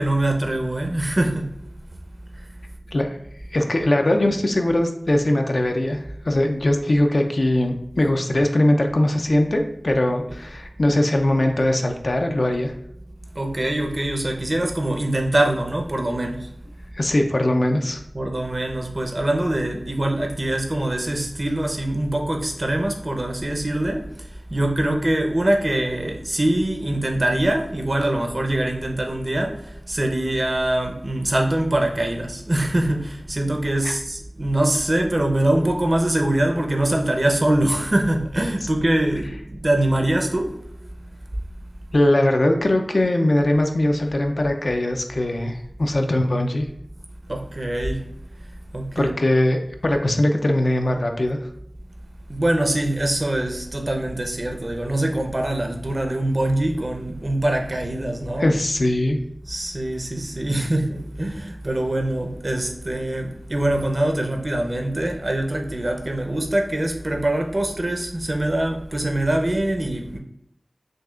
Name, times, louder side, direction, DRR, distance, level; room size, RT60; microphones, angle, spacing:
voice 1, 0.0-1.4 2.3-2.5 13.3-16.5 18.1-40.5 47.3-48.0 48.7-49.2 52.3-58.5 59.5-70.2, right 1 dB, 45° right, 3 dB, 0.7 m, -23 dB
voice 2, 3.5-12.7 16.9-18.0 33.8-33.9 41.9-46.6 49.0-51.4 58.4-59.2, left 1 dB, 65° left, 4 dB, 0.5 m, -21 dB
6.3 x 2.4 x 2.4 m, 0.76 s
wide cardioid pair, 45°, 0 cm